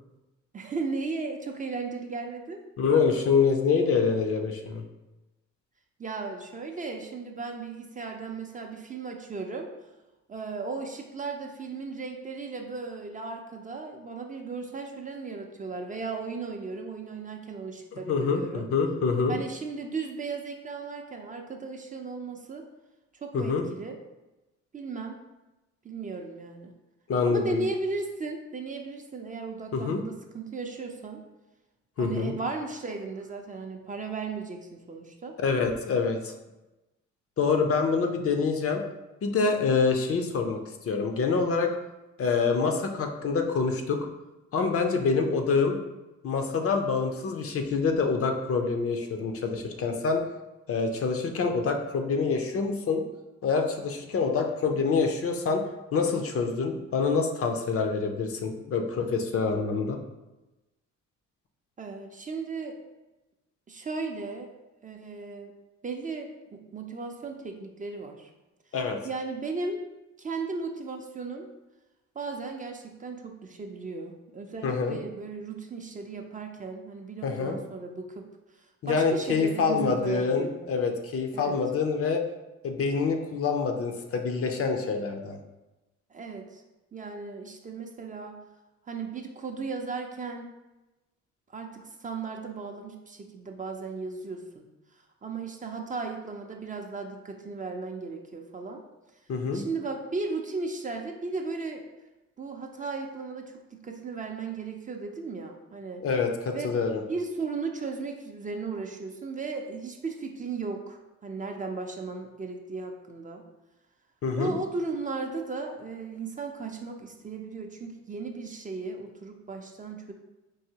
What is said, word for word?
Neyi çok eğlenceli gelmedi? Ne işin neyle eğleneceğim şimdi? Ya şöyle şimdi ben bilgisayardan mesela bir film açıyorum. Ee, o ışıklar da filmin renkleriyle böyle arkada bana bir görsel şölen yaratıyorlar. Veya oyun oynuyorum. Oyun oynarken o ışıkları Hı hı hı görüyorum. hı hı hı. Hani şimdi düz beyaz ekran varken arkada ışığın olması çok Hı mu hı. etkili? Bilmem. Bilmiyorum yani. Ama Anladım. deneyebilirsin. Deneyebilirsin eğer Hı hı. odaklanmada sıkıntı yaşıyorsan. Hı Hani hı. e, varmış da elinde zaten hani para vermeyeceksin sonuçta. Evet, evet. Doğru, ben bunu bir deneyeceğim. Bir de e, şeyi sormak istiyorum. Genel olarak e, masak hakkında konuştuk. Ama bence benim odağım masadan bağımsız bir şekilde de odak problemi yaşıyorum çalışırken. Sen e, çalışırken odak problemi yaşıyor musun? Eğer çalışırken odak problemi yaşıyorsan nasıl çözdün? Bana nasıl tavsiyeler verebilirsin böyle profesyonel anlamda? Ee, şimdi şöyle e, belli motivasyon teknikleri var. Evet. Yani benim kendi motivasyonum bazen gerçekten çok düşebiliyor. Hı hı. Özellikle böyle rutin işleri yaparken hani bir Hı noktadan hı. sonra bıkıp Yani başka keyif şeylere göz atıp almadığın, hayatımda. evet keyif Evet. almadığın ve e, beynini kullanmadığın stabilleşen şeylerden. Evet. Yani işte mesela hani bir kodu yazarken artık standarda bağlamış bir şekilde bazen yazıyorsun. Ama işte hata ayıklamada biraz daha dikkatini vermen gerekiyor falan. Hı hı. Şimdi bak bir rutin işlerde bir de böyle bu hata ayıklamada çok dikkatini vermen gerekiyor dedim ya. Hani Evet, ve katılıyorum. bir sorunu çözmek üzerine uğraşıyorsun ve hiçbir fikrin yok. Hani nereden başlaman gerektiği hakkında. Hı O, hı. o durumlarda da e, insan kaçmak isteyebiliyor. Çünkü yeni bir şeye oturup baştan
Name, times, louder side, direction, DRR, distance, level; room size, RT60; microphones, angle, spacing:
voice 1, 0.5-2.6 6.0-9.7 10.3-18.7 19.3-22.6 23.1-24.0 24.7-25.2 25.8-26.7 27.2-31.2 32.0-35.3 61.8-62.8 63.7-64.5 64.8-65.5 65.8-68.3 69.0-69.8 70.2-71.5 72.2-78.3 78.5-80.6 81.3-81.6 86.1-86.6 86.9-88.4 88.8-90.5 91.5-94.7 94.9-98.8 99.5-101.8 102.4-106.0 106.5-106.7 107.1-113.4 114.4-120.1, right 4 dB, 25° right, 3 dB, 0.4 m, -36 dB
voice 2, 2.8-4.8 18.1-19.4 23.3-23.6 27.1-27.7 29.7-30.0 32.0-32.3 35.4-36.3 37.4-38.8 39.2-40.6 40.9-41.7 42.2-44.0 44.5-45.8 46.2-50.2 50.7-53.0 53.4-55.6 55.9-60.0 68.7-69.0 74.6-75.0 77.2-77.6 78.8-82.2 82.6-85.4 99.3-99.6 106.0-107.0 114.2-114.5, left 5 dB, 50° left, 5 dB, 0.5 m, -26 dB
4.7 x 2.6 x 2.8 m, 1.0 s
cardioid pair, 90°, 30 cm